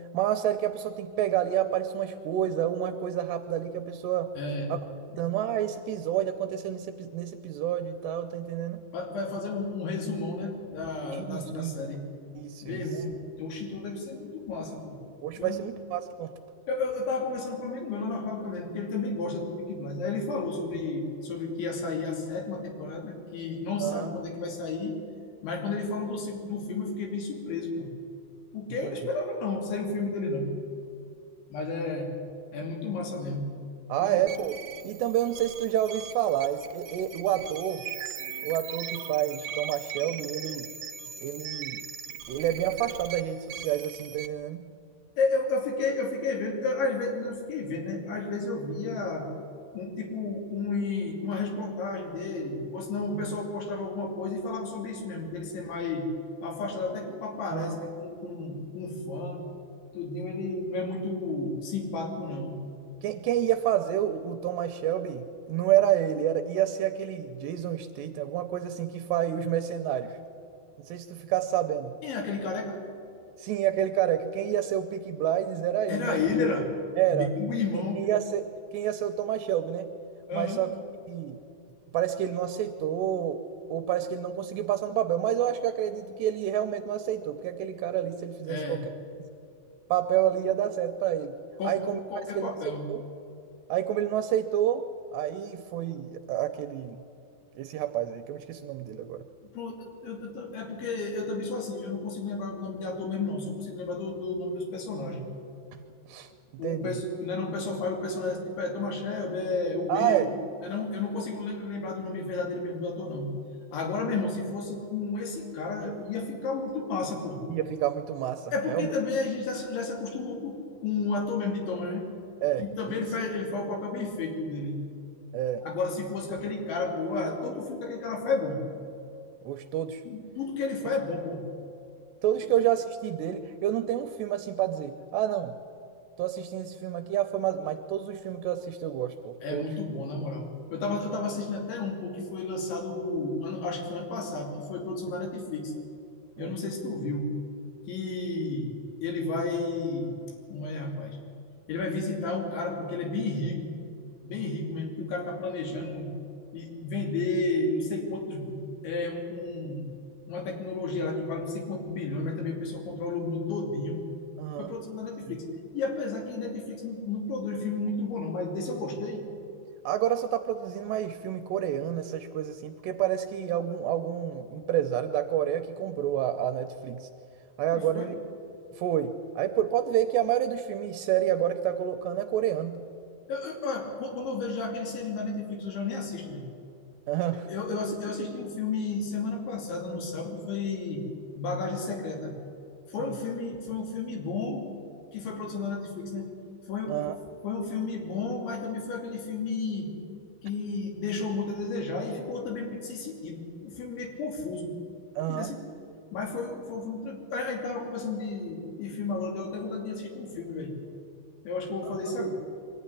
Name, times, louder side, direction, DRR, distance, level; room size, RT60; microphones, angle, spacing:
voice 1, 0.1-4.3 4.7-4.8 5.1-8.8 11.1-11.7 12.3-12.8 15.2-16.3 20.8-20.9 23.8-24.1 28.8-28.9 33.9-34.6 34.8-37.8 38.4-40.7 41.2-41.8 42.3-44.6 53.1-53.4 57.5-57.8 63.0-70.2 70.8-71.9 73.4-76.2 77.0-77.3 78.0-78.4 78.7-79.9 80.3-80.7 81.1-81.4 81.9-83.4 83.7-88.8 89.9-91.4 91.6-92.0 92.4-92.5 92.9-93.0 93.7-94.8 95.1-97.0 97.6-99.2 105.7-105.8 106.1-107.0 109.9-110.3 117.5-118.9 122.4-123.0 125.3-125.6 129.4-130.0 130.8-130.9 132.2-135.5 136.2-139.7 146.4-146.6 164.4-164.7 165.3-165.4 169.9-177.1 177.6-178.2 178.8-182.8 187.1-187.5 193.0-193.2 196.9-197.2 205.2-205.5, right 11 dB, 80° right, 7 dB, 2.8 m, -29 dB
voice 2, 4.4-4.7 8.9-12.0 12.6-15.0 15.4-15.7 16.7-25.0 25.4-27.9 28.5-30.5 31.5-32.1 32.5-33.5 34.0-34.2 45.2-49.3 49.7-56.1 56.4-59.5 59.9-62.6 72.0-72.8 75.9-76.7 77.1-78.1 80.3-80.6 88.5-88.8 91.6-91.8 92.1-92.9 99.4-105.2 106.6-110.3 110.6-113.3 113.7-117.4 118.5-122.1 122.6-124.8 125.6-128.6 130.1-131.4 132.4-132.5 139.4-145.7 146.4-147.3 147.9-148.7 149.0-150.2 150.5-151.2 151.7-153.8 154.2-156.1 156.5-160.0 160.3-164.1 164.6-165.5 165.7-169.3 177.7-178.1 183.3-186.4 187.5-191.0 191.4-192.3 192.9-194.7 195.1-196.3 196.7-197.0 197.4-199.9 200.4-204.8 205.3-205.6 206.1-210.7 211.5-212.3, left 3 dB, 85° left, 2 dB, 5.2 m, -32 dB
Ambiance Glitchy Computer Loop Mono, 34.3-44.3, right 9 dB, 65° right, 2.8 m, -39 dB
23.5 x 15.0 x 9.9 m, 2.5 s
omnidirectional pair, 5.2 m